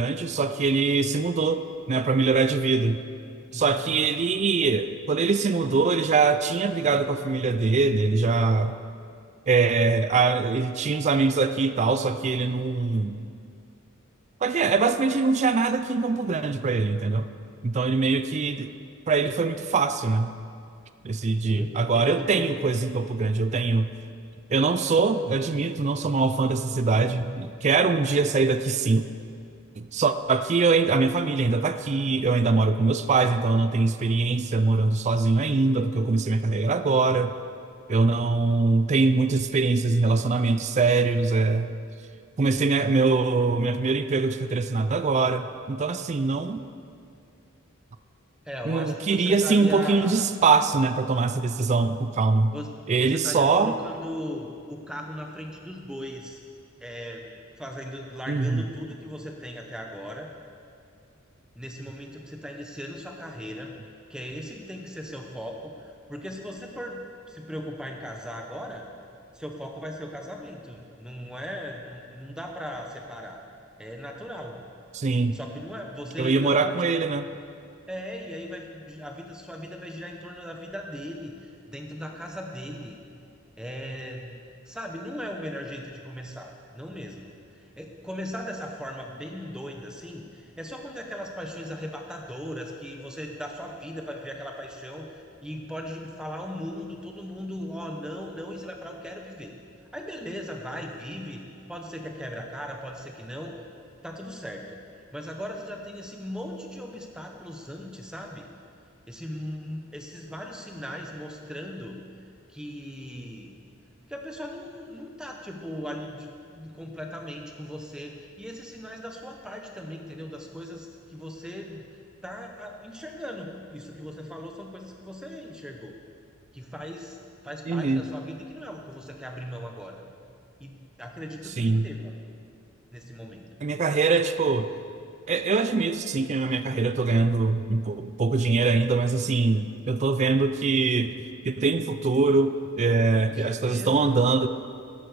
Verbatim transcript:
só que ele se mudou, né, para melhorar de vida. Só que ele, quando ele se mudou, ele já tinha brigado com a família dele, ele já é, a- ele tinha uns amigos aqui e tal, só que ele não. Só que é, basicamente ele não tinha nada aqui em Campo Grande pra ele, entendeu? Então ele meio que, pra ele foi muito fácil, né? Decidir. Agora eu tenho coisas em Campo Grande, eu tenho. Eu não sou, eu admito, não sou o maior fã dessa cidade. Quero um dia sair daqui sim. Só que eu ainda- a minha família ainda tá aqui, eu ainda moro com meus pais, então eu não tenho experiência morando sozinho ainda, porque eu comecei minha carreira agora. Eu não tenho muitas experiências em relacionamentos sérios, é. Comecei minha, meu, meu primeiro emprego de carteira assinada agora. Então, assim, não. É, eu Eu acho que você queria, assim, um pouquinho de estaria espaço, né, pra tomar essa decisão com calma. Você Ele estaria só. colocando o carro na frente dos bois, é, fazendo, largando Uhum. tudo que você tem até agora, nesse momento que você está iniciando sua carreira, que é esse que tem que ser seu foco, porque se você for se preocupar em casar agora, seu foco vai ser o casamento. Não é, não dá para separar. É natural. Só que Sim. não é, você Eu ia indo morar com ele, né? é, e aí vai, a vida, sua vida vai girar em torno da vida dele, dentro da casa dele. É, sabe, não é o melhor jeito de começar, não mesmo. É, começar dessa forma bem doida assim, é só quando é aquelas paixões arrebatadoras que você dá sua vida para viver aquela paixão e pode falar ao mundo, todo mundo, ó, não, não, e você vai falar, eu quero viver. Aí beleza, vai, vive. Pode ser que quebre a cara, pode ser que não, tá tudo certo. Mas agora você já tem esse monte de obstáculos antes, sabe? Esse, esses vários sinais mostrando que, que a pessoa não, não tá, tipo, ali de- completamente com você. E esses sinais da sua parte também, entendeu? Das coisas que você tá ah, enxergando. Isso que você falou são coisas que você enxergou. Que faz, faz parte da sua Uhum. vida e que não é algo que você quer abrir mão agora. E acredito que nem Sim. deva, nesse momento. A minha carreira, tipo, é- eu admito sim que na minha carreira eu tô ganhando um pou- pouco dinheiro ainda, mas assim, eu tô vendo que, que tem um futuro, é, que as coisas estão Certeza. andando.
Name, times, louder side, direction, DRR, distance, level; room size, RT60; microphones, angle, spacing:
voice 1, 0.0-3.0 3.5-8.8 9.5-13.2 14.4-17.3 17.6-18.7 19.1-20.3 21.0-23.9 24.5-29.1 29.8-37.3 37.9-41.7 42.4-46.6 48.7-52.5 52.9-53.7 58.3-58.6 74.9-75.4 76.2-77.3 127.7-128.1 131.6-131.9 133.6-134.7 135.3-141.1 141.4-144.5, right 4 dB, 35° right, 10 dB, 0.4 m, -23 dB
voice 2, 3.5-4.1 21.5-22.6 48.4-50.3 52.5-52.7 53.0-56.4 56.8-57.3 57.6-60.3 61.6-63.7 64.1-68.8 69.3-73.4 73.8-74.6 75.3-76.7 77.0-77.1 77.9-83.0 83.6-84.4 84.7-99.6 99.9-101.4 101.7-103.6 104.0-104.8 105.1-108.5 109.1-112.0 112.5-113.5 114.1-126.0 126.5-127.2 127.4-130.0 130.6-132.1 132.9-133.6 143.3-144.2, equal, 5° right, 2 dB, 0.8 m, -38 dB
13.0 x 11.5 x 4.8 m, 2.4 s
head